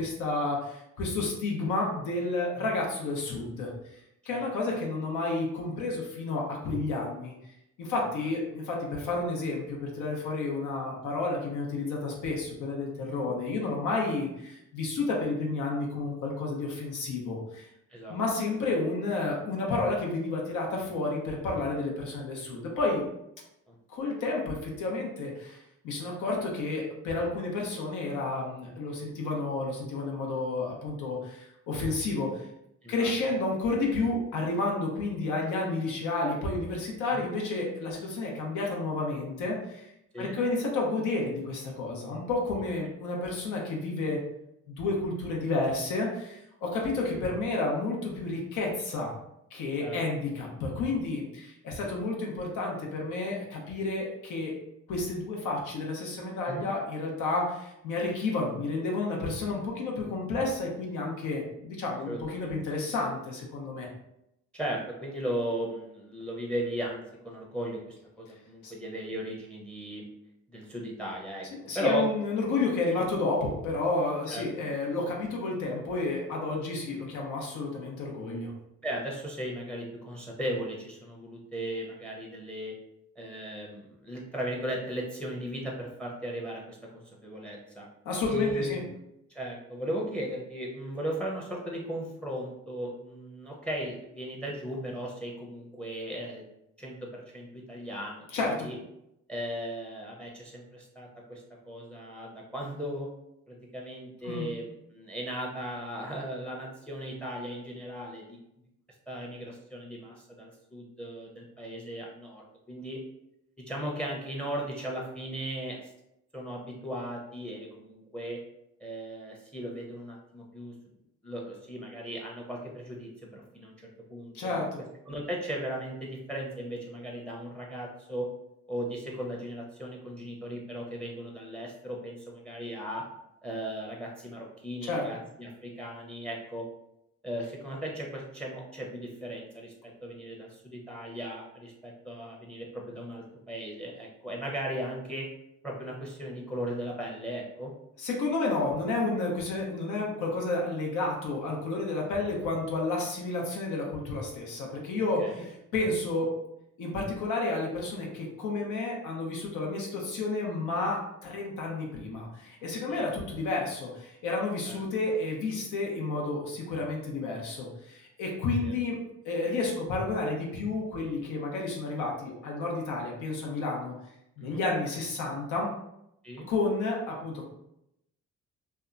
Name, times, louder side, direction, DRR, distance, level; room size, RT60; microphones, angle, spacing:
voice 1, 0.0-4.0 4.3-7.5 7.8-17.7 18.1-23.0 23.9-32.5 32.9-39.9 40.2-44.2 44.7-49.1 49.5-54.5 54.9-63.9 68.6-68.7 71.7-78.5 88.0-88.8 98.3-98.7 104.2-104.5 124.3-124.8 134.8-135.0 148.0-156.3 156.8-169.0 169.2-173.9 174.4-175.7 176.5-177.4, left 3 dB, 90° left, -1 dB, 0.7 m, -31 dB
voice 2, 64.5-70.0 70.5-71.5 71.7-72.0 72.9-73.0 74.3-74.4 78.8-82.7 83.2-87.9 88.3-88.9 89.3-96.4 96.8-98.3 98.6-98.8 99.3-103.1 103.5-108.3 109.1-113.0 113.7-115.9 116.3-118.4 118.8-120.7 121.2-124.6 125.1-128.3 128.7-133.0 133.4-136.6 137.2-139.7 140.0-145.3 145.6-147.7 155.2-155.4 162.9-163.2 164.6-164.8 168.6-168.7 174.4-174.7 176.2-176.5, equal, 5° left, -1 dB, 0.5 m, -37 dB
2.8 x 2.2 x 2.4 m, 0.83 s
cardioid pair, 90°, 30 cm